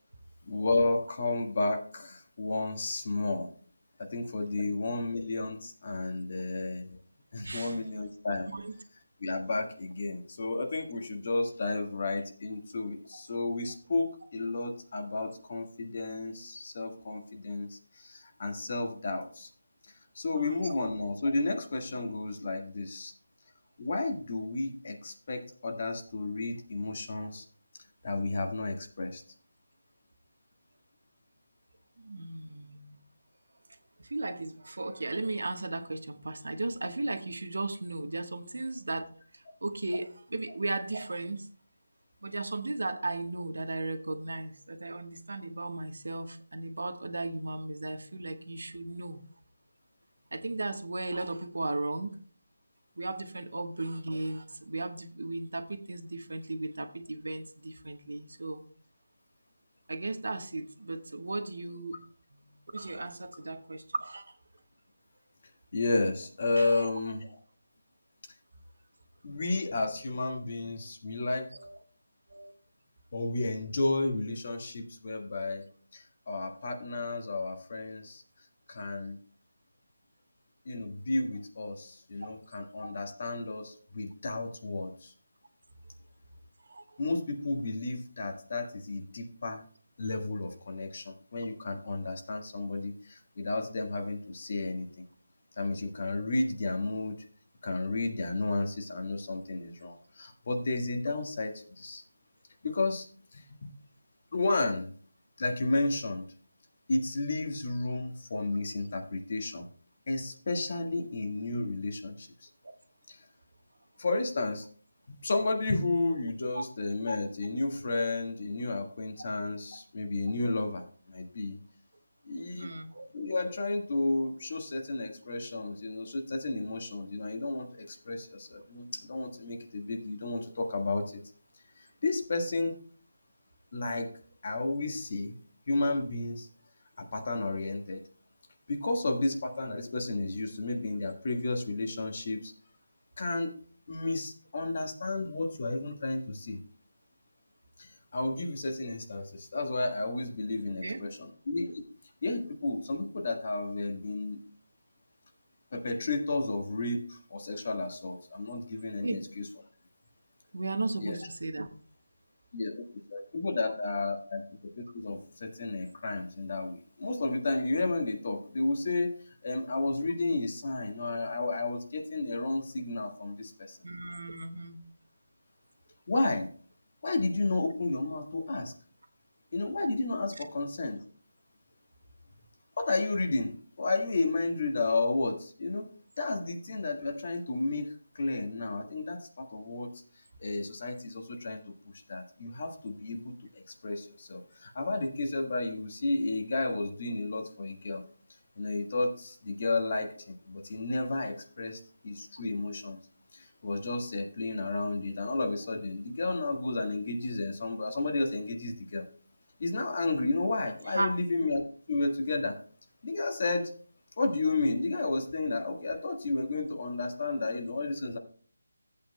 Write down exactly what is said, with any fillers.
Welcome back once more. I think for the one millionth and uh, one millionth time, we are back again. So I think we should just dive right into it. So we spoke a lot about confidence, self confidence, and self doubt. So we move on now. So the next question goes like this: Why do we expect others to read emotions that we have not expressed? I feel like it's before. Okay, let me answer that question first. I just I feel like you should just know there are some things that okay, maybe we are different, but there are some things that I know that I recognize that I understand about myself and about other human beings that I feel like you should know. I think that's where a lot of people are wrong. We have different upbringings. We have dif- we interpret things differently. We interpret events differently. So I guess that's it. But what do you what's your answer to that question? Yes. Um, we as human beings, we like or we enjoy relationships whereby our partners, our friends can, you know, be with us, you know, can understand us without words. Most people believe that that is a deeper level of connection when you can understand somebody without them having to say anything. That means you can read their mood, you can read their nuances and know something is wrong. But there's a downside to this because, one, like you mentioned, it leaves room for misinterpretation, especially in new relationships. For instance, somebody who you just uh, met, a new friend, a new acquaintance, maybe a new lover, might be, he, you are trying to show certain expressions, you know, show certain emotions, you know, you don't want to express yourself, you, know, you don't want to make it a big deal, you don't want to talk about it. This person, like I always say, human beings are pattern oriented. Because of this pattern that this person is used to, maybe in their previous relationships, can misunderstand what you are even trying to say. I will give you certain instances. That's why I always believe in Okay. expression. We- Yeah, people, some people that have uh, been perpetrators of rape or sexual assault. I'm not giving any Hey, excuse for them. we are not supposed Yes, to say that. yes, okay, sorry. People that are like perpetrators of certain uh, crimes in that way. Most of the time, you hear when they talk, they will say, um, "I was reading a sign," or I, I, "I was getting a wrong signal from this person." Why? Why did you not open your mouth to ask? You know, why did you not ask for consent? What are you reading? Or are you a mind reader or what? You know, that's the thing that we are trying to make clear now. I think that's part of what uh, society is also trying to push, that you have to be able to express yourself. I've had a case whereby you will see a guy was doing a lot for a girl. You know, he thought the girl liked him, but he never expressed his true emotions. He was just uh, playing around it, and all of a sudden, the girl now goes and engages, and some, somebody else engages the girl. He's now angry. You know why? Why are you Ha. leaving me? I thought we were together. The girl said, "What do you mean?" The guy was saying that, okay, I thought you were going to understand that, you know, all these things.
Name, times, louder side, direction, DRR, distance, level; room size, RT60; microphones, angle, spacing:
voice 1, 0.4-3.5 4.0-7.0 7.3-8.5 9.2-19.5 20.1-23.1 23.8-27.4 28.0-29.2 65.7-67.3 69.2-71.5 73.1-75.7 75.9-78.2 78.7-79.2 80.6-85.1 87.0-89.6 90.0-95.0 95.6-97.2 97.6-102.0 102.6-103.1 103.3-103.7 104.3-104.9 105.4-106.2 106.9-109.6 110.1-112.5 113.1-113.2 114.0-114.7 115.2-121.6 122.2-122.7 123.1-131.2 131.8-132.8 133.7-134.1 134.4-135.3 135.7-136.5 137.0-138.0 138.7-142.5 143.2-143.6 143.9-146.6 147.8-151.8 152.2-154.4 155.7-159.5 161.0-161.2 162.5-162.8 163.1-164.4 164.8-169.1 169.4-173.8 176.1-176.5 177.0-178.7 179.5-181.0 182.8-185.9 186.2-189.9 190.4-191.6 192.1-198.0 198.5-203.0 203.3-209.0 209.6-211.6 211.9-212.6 213.0-213.7 214.2-218.2, left 2 dB, 45° left, 4 dB, 1.6 m, -32 dB
voice 2, 7.4-7.9 8.5-8.7 20.3-20.7 32.0-33.0 34.0-39.1 39.3-41.5 42.2-49.2 50.3-52.1 53.0-58.6 59.9-61.9 62.7-64.3 66.6-66.9 71.6-71.8 72.3-72.5 86.7-87.0 110.9-111.1 116.5-116.6 122.5-123.1 150.8-151.1 159.0-159.2 160.5-161.7 173.8-174.8 210.9-211.1, right 2 dB, 75° right, 8 dB, 1.2 m, -36 dB
14.0 x 8.6 x 2.2 m, 0.44 s
figure-of-eight pair, 165°, 0 cm